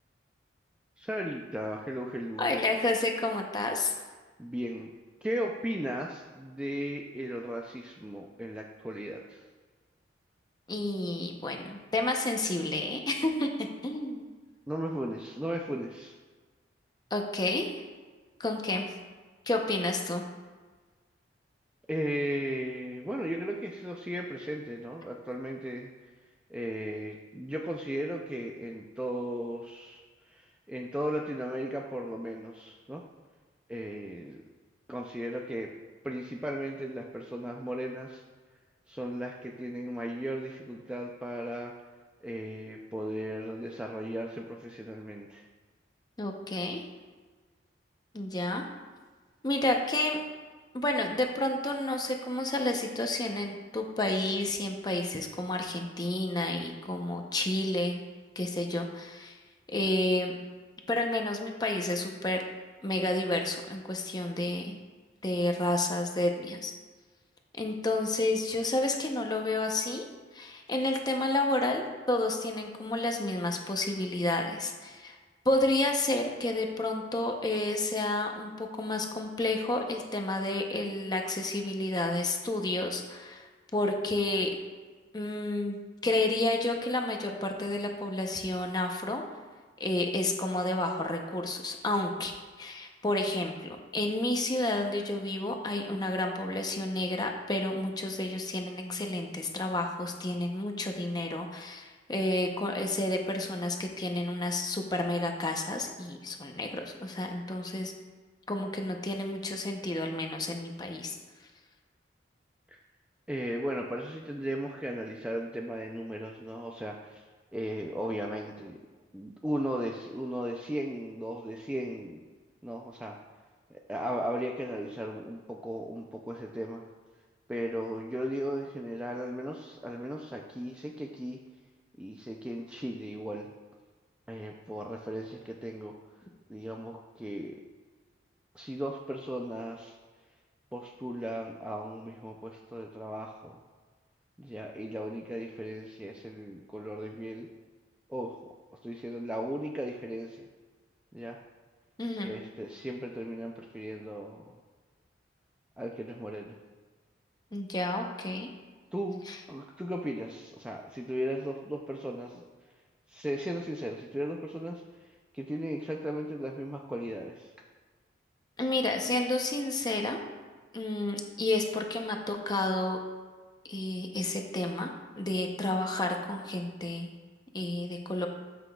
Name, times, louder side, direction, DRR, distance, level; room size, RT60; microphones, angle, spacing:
voice 1, 1.0-2.5 4.4-4.9 5.2-9.5 14.7-16.1 21.9-25.9 26.5-33.0 33.7-34.4 34.9-35.7 36.0-38.2 38.9-41.7 42.2-45.5 112.7-112.8 113.3-117.2 117.5-118.8 119.1-122.3 122.6-123.2 123.7-126.9 127.5-131.4 132.0-133.5 134.3-136.0 136.5-137.6 138.5-140.0 140.7-143.6 144.4-147.5 148.1-148.4 148.8-150.5 151.1-151.4 152.2-154.6 155.8-156.6 158.9-159.2 159.5-162.4 163.1-165.1 165.3-167.5, equal, 5° right, 0 dB, 0.4 m, -36 dB
voice 2, 2.4-4.0 10.7-14.3 17.1-17.8 18.4-18.9 19.5-20.2 46.2-46.8 48.1-48.7 49.4-50.2 50.7-58.0 58.4-59.4 59.7-60.3 60.9-62.4 62.8-64.8 65.2-66.7 67.6-70.0 70.3-75.2 75.4-83.5 83.7-84.5 85.1-89.2 89.8-107.9 108.5-111.2 152.0-152.3 157.5-158.5 159.3-159.4 168.6-170.2 170.7-173.0 173.7-177.1 177.5-178.3, left 2 dB, 20° left, 3 dB, 0.7 m, -30 dB
13.0 x 5.9 x 2.3 m, 1.4 s
head